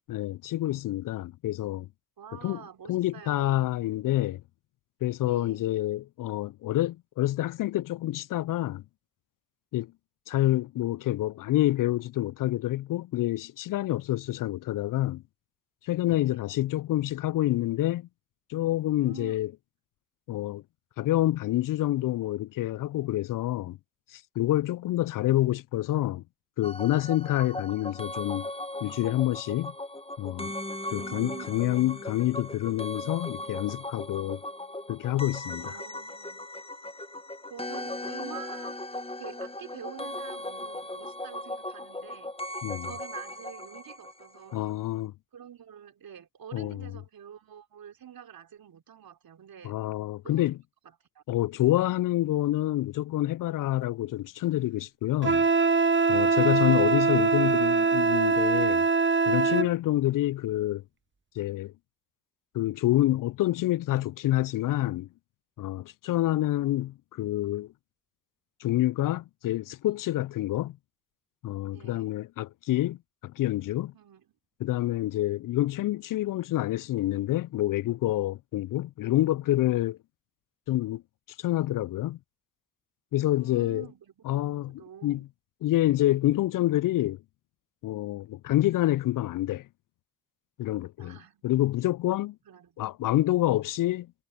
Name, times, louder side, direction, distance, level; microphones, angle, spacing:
voice 1, 0.1-1.9 2.4-2.6 2.9-4.4 5.0-8.8 9.7-9.9 10.3-15.2 15.8-18.1 18.5-19.5 20.3-20.6 21.0-23.8 24.1-26.2 26.6-28.5 28.8-29.7 30.2-30.5 30.9-34.4 34.9-35.8 42.6-42.9 44.5-45.1 46.5-46.9 49.6-50.6 51.3-55.5 56.1-58.9 59.3-60.8 61.4-61.7 62.5-65.1 65.6-67.7 68.6-70.8 71.4-73.9 74.6-80.0 80.7-81.0 81.4-82.2 83.1-83.9 84.3-85.3 85.6-87.2 87.8-89.7 90.6-91.1 91.4-92.4 92.8-94.1, left 15 dB, 55° left, 0.5 m, -27 dB
voice 2, 2.2-3.7 5.3-5.6 16.1-16.4 19.0-19.4 30.9-31.7 35.6-36.4 37.5-38.8 39.2-44.7 45.3-49.7 50.2-50.6 50.8-51.2 56.3-56.9 71.7-72.1 73.9-74.3 83.4-85.2 91.0-91.4 92.4-92.8, right 9 dB, 65° right, 4.1 m, -47 dB
sound 1, 26.6-44.7 45.0-45.1, left 1 dB, 15° left, 1.6 m, -38 dB
Wind instrument woodwind instrument, 55.2-59.7, right 4 dB, 30° right, 1.0 m, -23 dB
hypercardioid pair, 40°, 38 cm